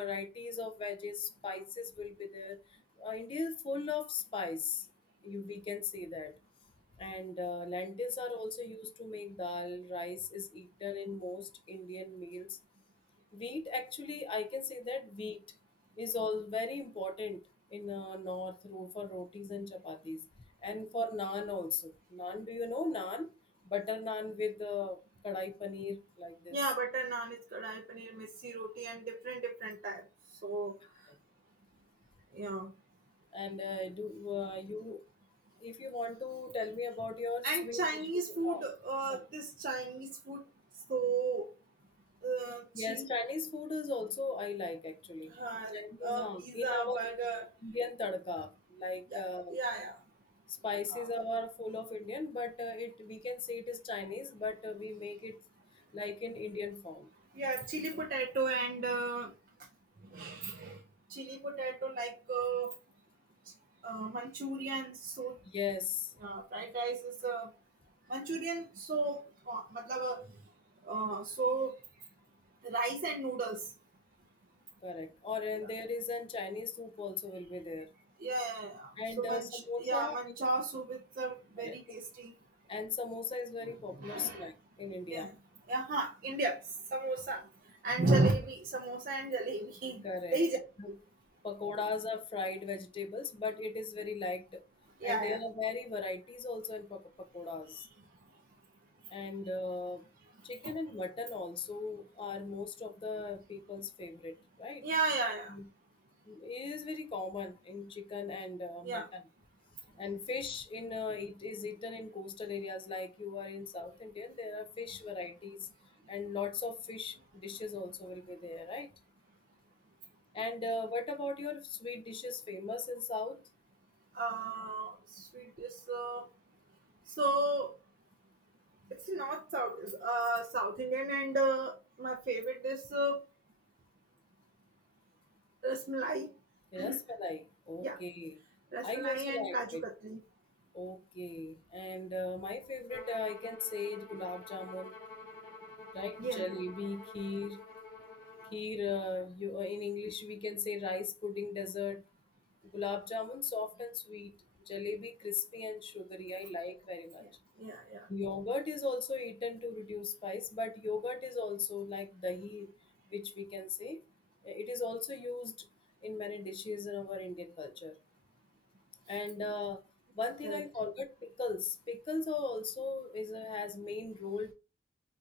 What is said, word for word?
varieties of veggies, spices will be there. Uh, India is full of spice. You, we can say that. And uh, lentils are also used to make dal. Rice is eaten in most Indian meals. Wheat, actually, I can say that wheat is all very important in uh, north ro- for rotis and chapatis, and for naan also. Naan, do you know naan? Butter naan with uh, kadai paneer like Yeah, this. butter naan is kadai paneer, missi roti, and different different types. So yeah, And uh, do uh, you, if you want to tell me about your and sweet, Chinese food. uh, Uh, this Chinese food so uh, yes, cheap. Chinese food is also I like actually. Uh, And uh, uh, in pizza, our burger. Indian tadka, like Yeah, uh, yeah, yeah. spices Uh, are full of Indian, but uh, it we can say it is Chinese, but uh, we make it like in Indian form. yeah, chili potato and uh, chili potato like uh, uh, Manchurian. So Yes, uh, fried rice is uh, Manchurian. So uh, मतलब uh, so rice and noodles. correct. Or uh, there is a Chinese soup also will be there, Yeah, yeah, yeah. and So uh, manch yeah, samosa. mancha soup it's uh, very Correct. tasty. And samosa is very popular snack in India. Yeah, yeah, huh. India samosa and jalebi, samosa and jalebi. Dahi Correct. jalebi. Pakodas are fried vegetables, but it is very liked, and Yeah, there yeah. are very varieties also in pak- pakodas. And uh, chicken and mutton also are most of the people's favorite, right? Yeah, yeah, yeah. It is very common in chicken and uh, Yeah. mutton. And fish in uh, it is eaten in coastal areas like you are in South Indian. There are fish varieties and lots of fish dishes also will be there, right? And uh, what about your sweet dishes famous in South? Uh, sweet is uh, so it's not South, it's uh, South Indian, and uh, my favorite is uh, rasmalai. Rasmalai. Yeah, Okay. I rasmalai also and like kaju it. katli. Okay. And uh, my favorite, uh, I can say, is gulab jamun, right? Yeah, Jalebi, kheer. Kheer, uh, you, uh, in English, we can say rice pudding dessert. Gulab jamun, soft and sweet. Jalebi, crispy and sugary. I like very yeah, much. yeah, yeah, Yogurt is also eaten to reduce spice, but yogurt is also like dahi, which we can say. It is also used in many dishes in our Indian culture. And uh, one thing I correct. forgot, pickles. Pickles are also is a, has main role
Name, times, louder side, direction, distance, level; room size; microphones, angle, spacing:
voice 1, 0.0-4.9 5.2-6.3 7.0-12.6 13.3-15.4 16.0-17.4 17.7-20.2 20.6-23.3 23.6-26.6 31.1-31.2 33.3-35.0 35.6-37.8 38.3-38.6 39.1-39.2 42.7-45.3 45.7-47.0 47.6-49.6 50.5-55.4 55.9-57.1 57.9-58.0 65.5-66.1 74.8-77.9 79.0-80.2 81.6-81.8 82.7-85.3 90.0-90.4 90.8-90.9 91.4-94.6 95.0-97.9 99.1-100.0 100.4-104.9 105.5-105.7 106.3-109.2 110.0-115.7 116.1-118.9 120.3-123.4 136.7-138.4 138.8-139.8 140.7-145.0 145.9-147.6 148.5-152.0 152.7-154.3 154.7-157.2 158.1-162.7 163.1-164.0 164.4-165.7 166.0-167.9 169.1-169.8 170.1-174.5, left 4 dB, 30° left, 0.4 m, -38 dB
voice 2, 26.5-30.0 30.4-31.1 32.3-32.7 37.4-40.4 40.9-41.5 42.2-43.0 45.3-45.8 46.0-47.4 49.1-49.2 49.5-50.0 50.9-51.0 57.3-59.3 60.1-60.8 61.1-62.7 63.8-65.4 66.2-67.5 68.1-70.3 70.8-71.7 72.6-73.7 78.2-82.3 83.6-83.7 84.0-84.5 84.9-85.3 85.7-87.5 87.8-90.0 90.3-90.6 90.9-91.0 95.0-95.4 100.6-100.7 104.8-105.6 108.8-109.1 124.1-126.3 127.1-127.7 129.0-131.7 132.0-133.2 135.6-136.3 136.8-137.0 137.8-138.0 138.7-140.2 146.2-146.4 157.6-158.1 170.4-170.6, right 2 dB, 50° right, 0.5 m, -35 dB
Bowed string instrument, 142.9-148.6, left 3 dB, 55° left, 1.1 m, -50 dB
4.2 x 2.6 x 2.4 m
head